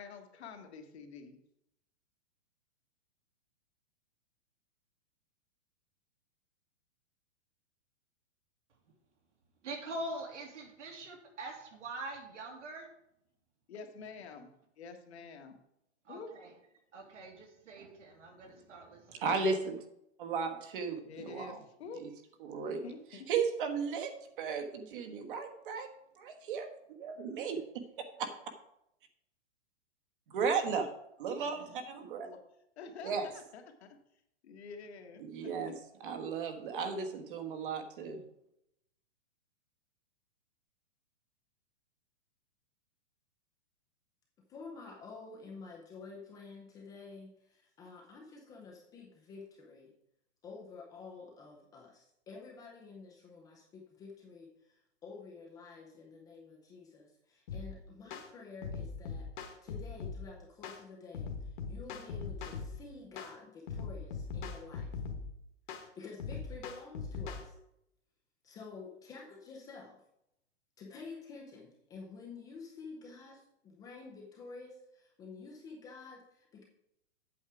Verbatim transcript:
Brown's comedy C D. Nicole, is it Bishop S Y Younger? Yes, ma'am. Yes, ma'am. Okay. Okay, just saved him. I'm going to start listening. I listened a lot too. Wow. He's great. He's from Lynchburg, Virginia. Right, right, right here. Me. Gretna. Little old town Gretna. Yes. Yeah. Yes, I love that. I listen to him a lot too. For my O in my joy plan today, uh, I'm just going to speak victory over all of us. Everybody in this room, I speak victory over your lives in the name of Jesus. And my prayer is that today, throughout the course of the day, you'll be able to see God victorious in your life. Because victory belongs to us. So challenge yourself to pay attention. And when you see God reign victorious, when you see God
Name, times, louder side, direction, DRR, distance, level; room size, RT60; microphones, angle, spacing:
voice 1, 0.0-1.4 13.7-14.5 14.8-15.5 16.1-16.3 21.0-22.0 22.7-23.3 32.2-32.4 32.8-34.0 34.4-35.8, left 5 dB, 65° left, 4 dB, 1.6 m, -48 dB
voice 2, 9.6-12.9 16.0-16.5 16.9-19.2, right 2 dB, 80° right, 1 dB, 2.9 m, -44 dB
voice 3, 19.2-19.8 20.2-21.6 22.0-22.1 22.4-22.8 23.3-25.9 26.2-26.7 27.0-27.9 28.2-28.3 30.3-30.9 31.2-32.3 33.0-33.3 35.2-35.7 36.0-38.2, right 5 dB, 45° right, 5 dB, 1.4 m, -35 dB
voice 4, 44.5-49.9 50.4-65.0 65.7-67.6 68.4-70.0 70.8-76.6, left 4 dB, 10° left, -1 dB, 0.6 m, -50 dB
sound 1, 57.5-57.7 58.1-58.3 58.6-60.2 60.6-60.8 61.1-62.7 63.2-63.3 63.7-65.3 65.7-65.9 66.2-67.4, left 5 dB, 45° left, 1.4 m, -40 dB
8.4 x 7.3 x 4.8 m, 0.79 s
hypercardioid pair, 165°, 35 cm